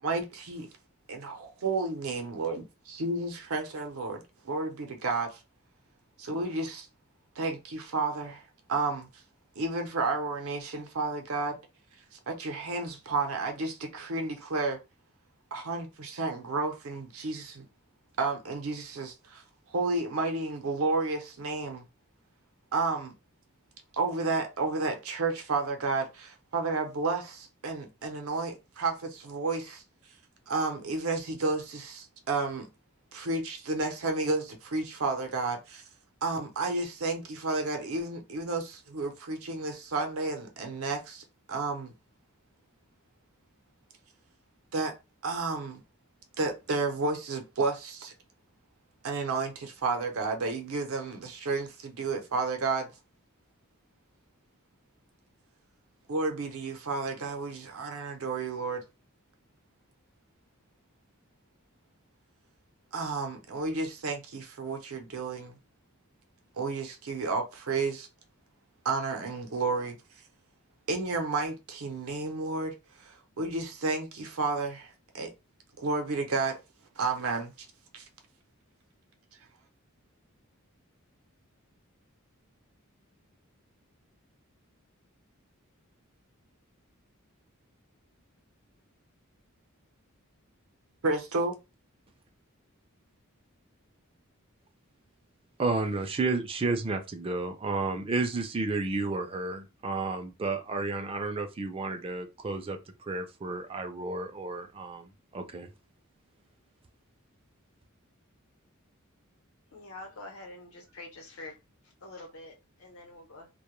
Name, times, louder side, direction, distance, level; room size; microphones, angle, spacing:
voice 1, 0.0-0.7 1.1-5.4 6.2-6.9 7.4-8.4 8.7-9.1 9.6-11.6 12.1-14.8 15.5-17.6 18.2-19.4 19.7-21.9 22.7-23.1 23.9-29.8 30.5-32.7 33.1-35.8 36.2-41.9 44.7-44.9 45.2-45.8 46.4-48.1 49.0-52.9 56.1-58.8 62.9-65.6 66.6-68.1 68.8-70.0 70.9-75.3 75.8-76.6 77.0-77.5 77.9-78.1 91.0-91.6, right 3 dB, 80° right, 0.6 m, -31 dB
voice 2, 95.6-105.7, right 3 dB, 25° right, 0.4 m, -32 dB
voice 3, 109.7-111.6 112.0-113.5, left 2 dB, 70° left, 0.8 m, -46 dB
2.2 x 2.1 x 3.0 m
head